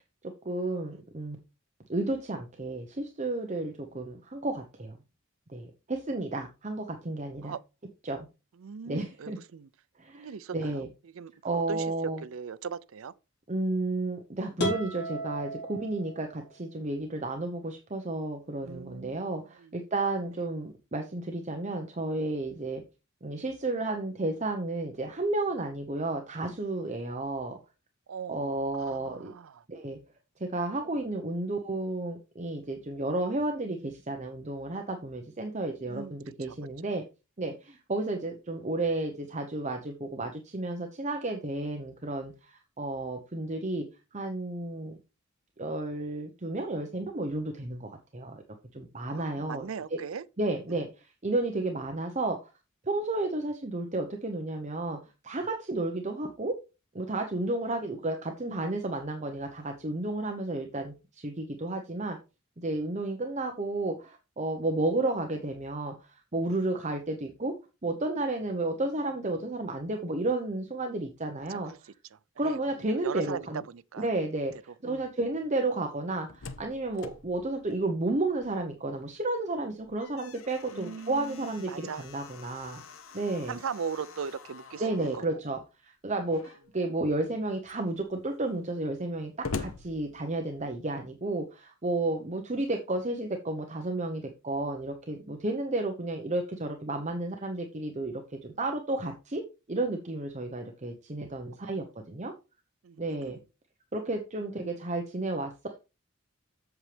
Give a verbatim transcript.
쪼끔 음 의도치 않게 실수를 조금 한 것 같아요. 네. 했습니다. 한 것 같은 게 아니라 아 했죠. 네. 음 왜 무슨 무슨 일이 있었나요? 네. 이게 뭐 어떤 어 실수였길래 여쭤봐도 돼요? 음 네 물론이죠. 제가 이제 고민이니까 같이 좀 얘기를 나눠 보고 싶어서 그러는 건데요. 음. 일단 네. 좀 말씀드리자면 저의 이제 음 실수를 한 대상은 이제 한 명은 아니고요. 다수예요. 어. 어 이 아. 네. 제가 하고 있는 운동이 이제 좀 여러 회원들이 계시잖아요. 운동을 하다 보면 이제 센터에 이제 음 여러분들이 그쵸, 그쵸. 계시는데 네 거기서 이제 좀 오래 이제 자주 마주 보고 마주치면서 친하게 된 그런 어 분들이 한 열두 명, 열세 명 뭐 이 정도 되는 것 같아요. 이렇게 좀 아 많아요. 많네요 되게 꽤. 네 네. 네. 인원이 되게 많아서 평소에도 사실 놀 때 어떻게 노냐면 다 같이 놀기도 하고 뭐 다 같이 운동을 하기도 그러니까 같은 반에서 만난 거니까 다 같이 운동을 하면서 일단 즐기기도 하지만 이제 운동이 끝나고 어 뭐 먹으러 가게 되면 뭐 우르르 갈 때도 있고 뭐 어떤 날에는 왜 어떤 사람 되고 어떤 사람은 안 되고 뭐 이런 순간들이 그쵸. 있잖아요. 그럴 수 있죠. 그럼 예. 그냥 여 되는 여러 대로 사람이 있다 간 보니까 네네. 나름대로. 그래서 그냥 음. 되는 대로 가거나 아니면 뭐 뭐 어떤 사람은 또 이걸 못 먹는 사람이 있거나 뭐 싫어하는 사람이 있으면 그런 사람들 빼고 또 좋아하는 음 사람들끼리 맞아. 간다거나 네. 삼삼오오 로 또 이렇게 묶일 수 있는 네네. 거고. 그렇죠. 그러니까 뭐 이게 뭐 열세 명이 다 무조건 똘똘 뭉쳐서 열세 명이 딱 같이 다녀야 된다 이게 아니고 뭐 뭐 둘 이 됐건 셋 이 됐건 뭐 다섯 명이 됐건 이렇게 뭐 되는 대로 그냥 이렇게 저렇게 맘 맞는 사람들끼리도 이렇게 좀 따로 또 같이 이런 느낌으로 저희가 이렇게 지내던 사이였거든요. 음 네네. 네. 그렇게 좀 되게 잘 지내왔었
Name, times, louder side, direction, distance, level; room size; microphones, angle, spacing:
voice 1, 0.4-1.4 1.9-4.9 5.5-7.5 8.0-8.3 8.9-9.4 10.0-10.9 11.4-12.2 13.5-22.8 23.2-27.6 28.3-29.3 29.7-30.0 30.4-37.0 37.4-43.9 44.1-45.0 45.6-48.4 48.7-50.0 50.4-52.5 52.9-55.0 55.2-56.6 56.9-62.2 62.6-65.9 66.3-67.5 67.8-71.7 72.4-73.6 74.0-74.5 74.8-82.8 83.1-83.6 84.8-89.3 89.6-99.4 99.7-102.3 103.0-103.4 103.9-105.5, right 2 dB, 35° right, 0.9 m, -32 dB
voice 2, 8.6-9.7 10.1-11.9 12.2-13.1 18.6-19.7 28.1-29.6 35.9-36.6 44.9-45.0 49.1-50.2 50.7-50.8 71.5-71.8 72.1-74.1 74.8-75.1 80.7-82.1 83.5-85.4 101.6-101.8 102.8-103.4, right 6 dB, 80° right, 0.5 m, -40 dB
sound 1, 14.6-16.5, equal, 55° left, 3.1 m, -34 dB
Slam, 76.0-78.8 79.1-79.2 79.7-85.3 86.2-86.8 87.3-87.4 87.6-90.7, left 4 dB, 80° left, 0.8 m, -45 dB
8.0 x 7.4 x 3.3 m
head